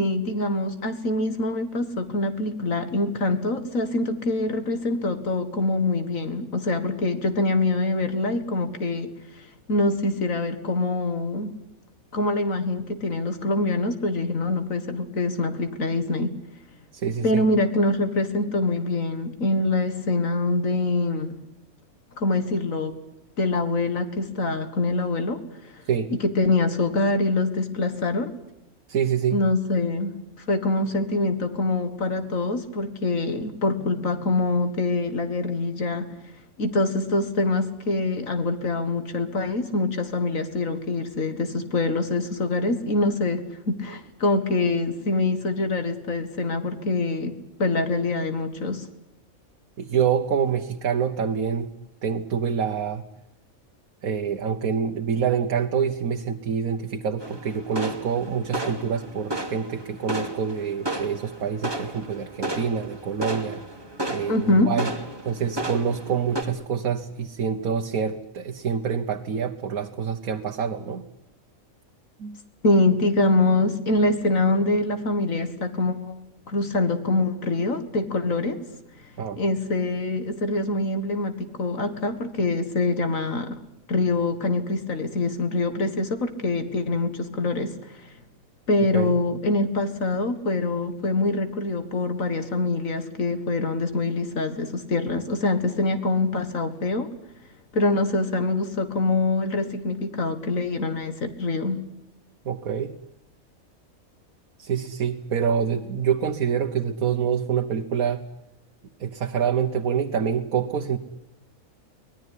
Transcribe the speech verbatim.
Y digamos, así mismo me pasó con la película Encanto, o sea, siento que representó todo como muy bien, o sea, porque yo tenía miedo de verla y como que nos hiciera ver como, como la imagen que tienen los colombianos, pues yo dije, no, no puede ser porque es una película de Disney. Sí, sí, Pero sí. mira que nos representó muy bien en la escena donde, ¿cómo decirlo?, de la abuela que está con el abuelo y Sí, que tenía su hogar y los desplazaron. sí, sí, sí. No sé, fue como un sentimiento como para todos porque por culpa como de la guerrilla y todos estos temas que han golpeado mucho al país, muchas familias tuvieron que irse de sus pueblos, de sus hogares y no sé, como que sí me hizo llorar esta escena porque fue la realidad de muchos. Yo como mexicano también ten- tuve la, eh, aunque en- vi la de Encanto y sí me sentí identificado porque yo conozco muchas culturas por gente que conozco de, de esos países, por ejemplo, de Argentina, de Colombia, eh, Ujú. Uruguay. Entonces conozco muchas cosas y siento cierta, siempre empatía por las cosas que han pasado, ¿no? Sí, digamos, en la escena donde la familia está como cruzando como un río de colores, Ah, ese, ese río es muy emblemático acá porque se llama Río Caño Cristales y es un río precioso porque tiene muchos colores, ok. pero en el pasado fueron, fue muy recurrido por varias familias que fueron desmovilizadas de sus tierras. O sea, antes tenía como un pasado feo, pero no sé, o sea, me gustó como el resignificado que le dieron a ese río. Ok. Sí, sí, sí, pero de- yo considero que de todos modos fue una película exageradamente buena y también Coco, sin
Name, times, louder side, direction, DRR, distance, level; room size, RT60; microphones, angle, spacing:
voice 1, 0.0-11.6 12.1-16.3 17.2-21.3 22.2-23.0 23.4-25.8 26.1-28.3 29.3-30.1 30.5-36.1 36.6-43.4 43.7-48.9 64.3-64.7 72.6-78.6 79.4-83.6 83.9-88.1 88.7-97.1 97.7-101.8, left 2 dB, 70° left, 9 dB, 2.1 m, -25 dB
voice 2, 16.9-17.4 25.9-26.1 28.9-29.4 49.8-51.7 52.0-53.0 54.0-63.6 64.1-64.9 65.2-71.0 72.2-72.4 79.2-79.4 88.9-89.2 102.4-103.0 104.6-108.2 109.0-111.0, right 7 dB, 80° right, 5 dB, 1.6 m, -26 dB
sound 1, 57.2-66.4, right 1 dB, 15° right, 2.4 m, -33 dB
25.0 x 19.0 x 10.0 m, 0.87 s
omnidirectional pair, 1.5 m